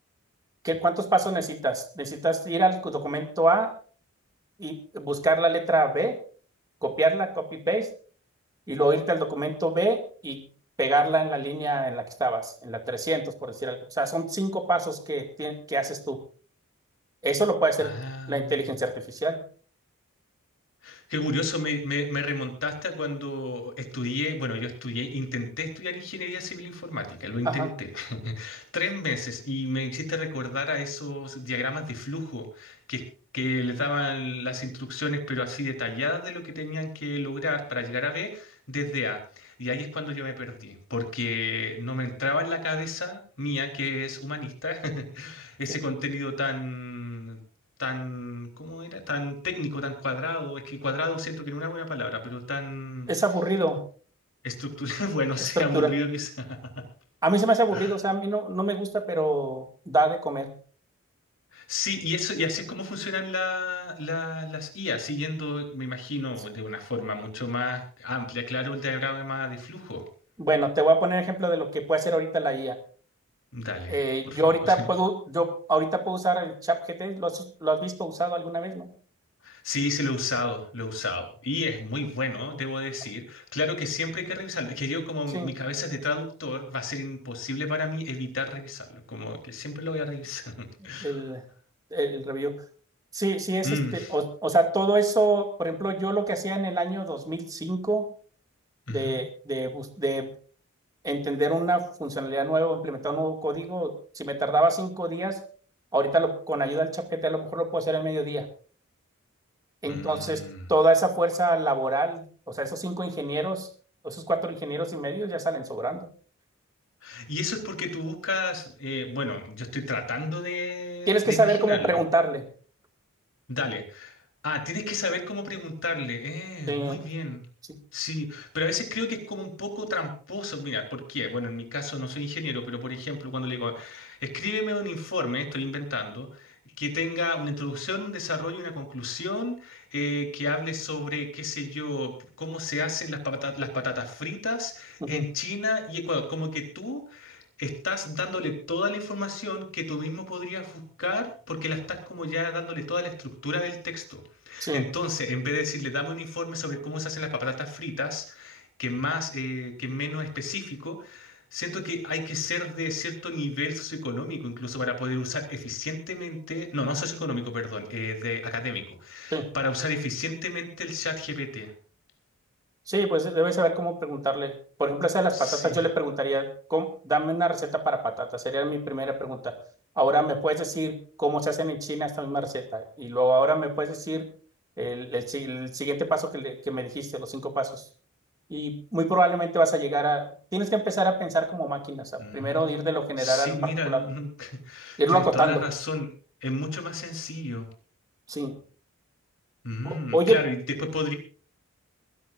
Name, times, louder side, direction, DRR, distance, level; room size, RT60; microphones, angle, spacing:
voice 1, 0.6-3.7 4.6-6.2 6.8-7.9 8.7-10.5 10.8-16.2 17.2-17.9 18.3-19.4 27.4-27.7 45.7-45.8 53.1-53.8 55.6-55.9 57.2-60.6 70.4-72.8 73.9-78.9 85.3-85.5 91.0-91.4 91.9-92.6 93.1-98.1 98.9-100.3 101.0-105.4 105.9-108.5 109.8-110.4 110.7-113.7 114.0-116.1 121.1-122.5 126.7-127.0 145.0-145.2 154.6-154.8 169.3-169.5 172.9-174.5 174.8-179.5 180.0-184.3 184.8-187.8 188.5-194.0 195.0-195.6 198.3-198.6 199.8-200.4, right 2 dB, 15° right, 5 dB, 2.3 m, -26 dB
voice 2, 17.8-18.6 20.8-33.0 33.3-47.4 47.8-53.1 54.4-56.8 57.7-57.9 61.5-70.1 73.5-74.9 79.4-91.3 93.6-94.1 98.9-99.2 109.9-110.7 117.0-122.0 123.5-124.2 124.4-127.4 127.9-171.7 175.3-175.8 192.2-192.8 193.2-196.1 196.4-197.7 199.6-201.1, left 3 dB, 65° left, 4 dB, 3.9 m, -31 dB
21.5 x 17.5 x 2.6 m, 0.40 s
head